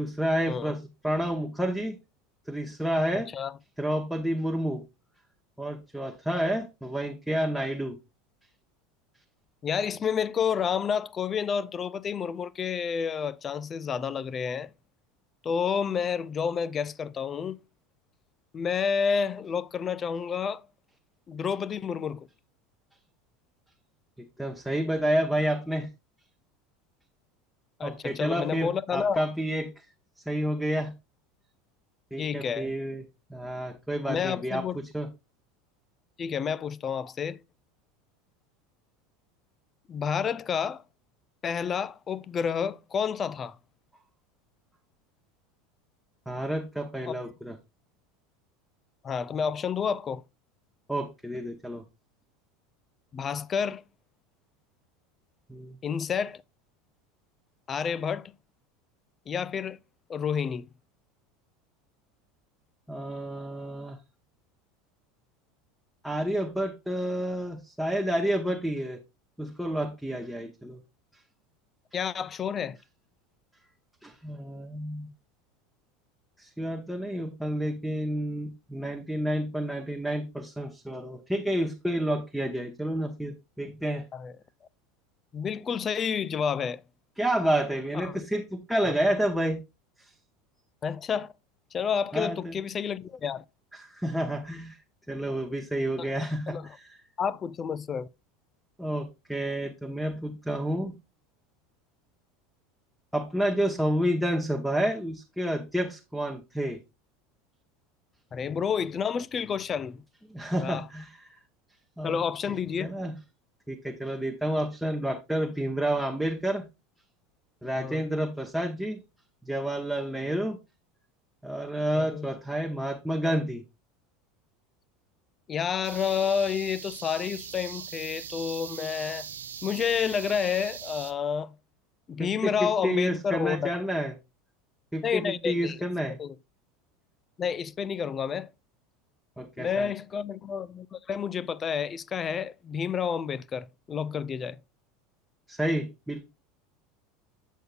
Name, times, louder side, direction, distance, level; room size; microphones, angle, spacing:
voice 1, 0.0-2.0 2.5-3.3 3.8-4.8 5.6-8.0 24.2-25.9 27.8-29.8 30.3-30.9 32.1-33.0 33.3-35.1 46.3-47.6 50.9-51.8 55.5-55.8 62.9-64.0 66.0-69.0 69.4-70.8 74.0-75.1 76.4-84.0 87.2-89.6 90.0-90.1 92.1-92.6 93.7-94.8 95.1-97.0 98.8-101.0 103.1-106.8 110.3-111.4 112.0-112.2 112.5-113.1 113.7-116.6 117.6-119.0 119.4-120.6 121.4-123.6 132.2-134.1 134.9-136.2 139.4-139.9 145.5-146.2, equal, ahead, 0.9 m, -30 dB
voice 2, 3.1-3.5 9.6-14.7 15.4-17.6 18.5-20.6 21.3-22.3 27.8-29.3 32.2-32.7 34.0-34.8 36.2-37.4 39.9-40.8 41.4-43.6 47.1-47.2 49.0-50.2 53.1-53.8 55.8-56.4 57.7-58.3 59.3-59.8 60.1-60.7 71.9-72.8 84.1-84.3 85.3-86.8 87.9-88.2 90.8-91.3 91.7-93.4 96.0-96.1 96.5-96.8 97.2-98.1 108.3-110.0 110.5-110.9 112.0-112.9 117.8-118.1 120.3-120.4 121.9-122.3 125.5-129.3 129.6-131.5 132.1-133.7 135.0-135.8 136.2-136.3 137.4-138.5 139.6-144.6, left 7 dB, 30° left, 0.4 m, -30 dB
sound 1, 125.8-131.1, right 8 dB, 70° right, 0.5 m, -41 dB
8.1 x 7.7 x 2.4 m
figure-of-eight pair, 75°, 0 cm